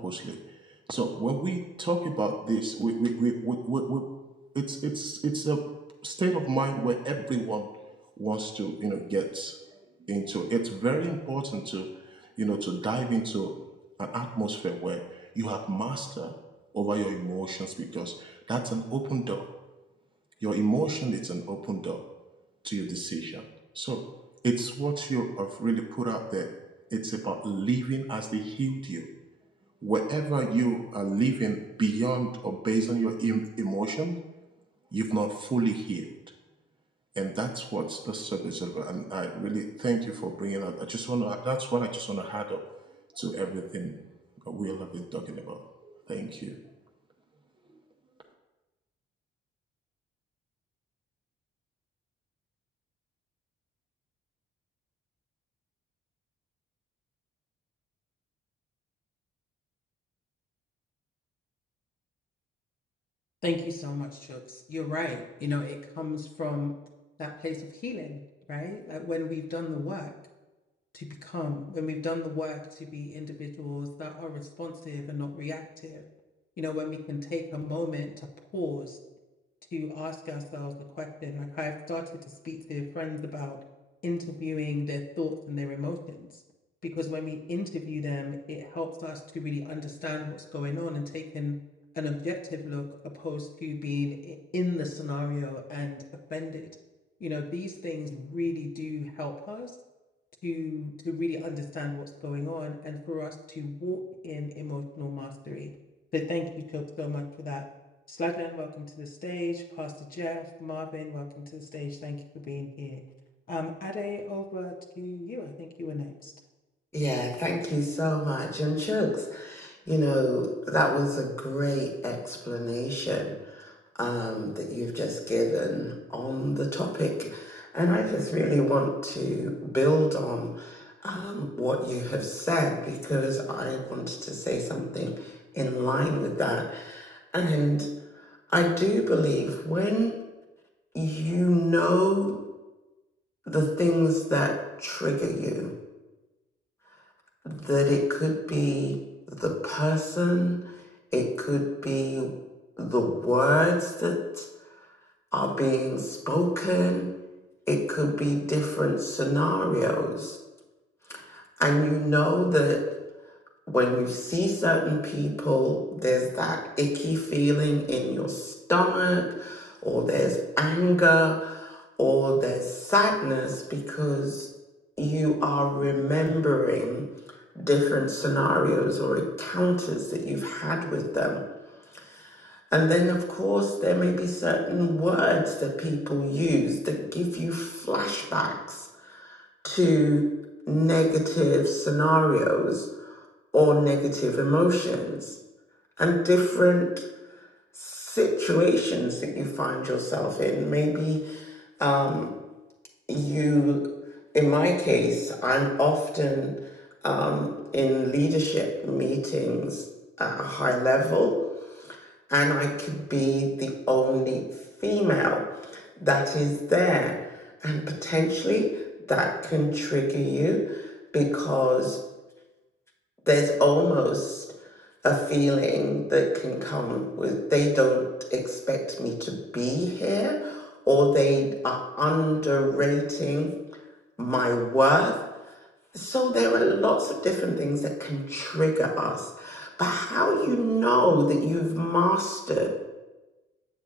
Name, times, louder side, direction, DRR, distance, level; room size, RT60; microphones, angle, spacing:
voice 1, 0.0-4.0 4.5-5.6 6.0-7.7 8.2-9.5 10.1-13.6 14.0-16.3 16.7-19.4 20.4-22.0 22.6-23.4 23.7-24.0 24.4-26.5 26.9-29.1 29.8-34.2 34.9-36.1 37.2-42.6 43.1-43.9 44.5-46.6, right 3 dB, 25° right, 2 dB, 0.7 m, -30 dB
voice 2, 63.4-66.7 67.2-68.2 68.5-70.2 70.9-76.0 76.6-79.0 79.7-83.6 84.0-86.4 86.8-91.6 91.9-96.7 97.2-99.8 100.4-105.7 106.1-107.7 108.1-113.0 113.5-116.3, left 3 dB, 45° left, 2 dB, 0.7 m, -34 dB
voice 3, 116.9-123.7 124.0-137.9 138.5-140.1 140.9-142.4 143.5-145.7 147.4-149.0 149.4-150.7 151.1-152.3 152.8-154.4 155.3-157.1 157.7-160.4 161.1-162.8 163.7-174.5 175.0-177.0 177.5-181.4 181.9-189.4 189.6-190.2 190.7-193.2 193.5-195.4 196.0-196.9 197.7-202.3 203.1-203.8 204.3-206.5 207.0-209.8 210.2-211.4 211.7-214.4 214.8-222.0 223.3-224.4 225.0-228.0 228.3-233.5 234.2-235.2 235.9-242.7, equal, 15° left, 1 dB, 1.3 m, -25 dB
8.3 x 6.6 x 2.4 m, 1.1 s
cardioid pair, 90°, 20 cm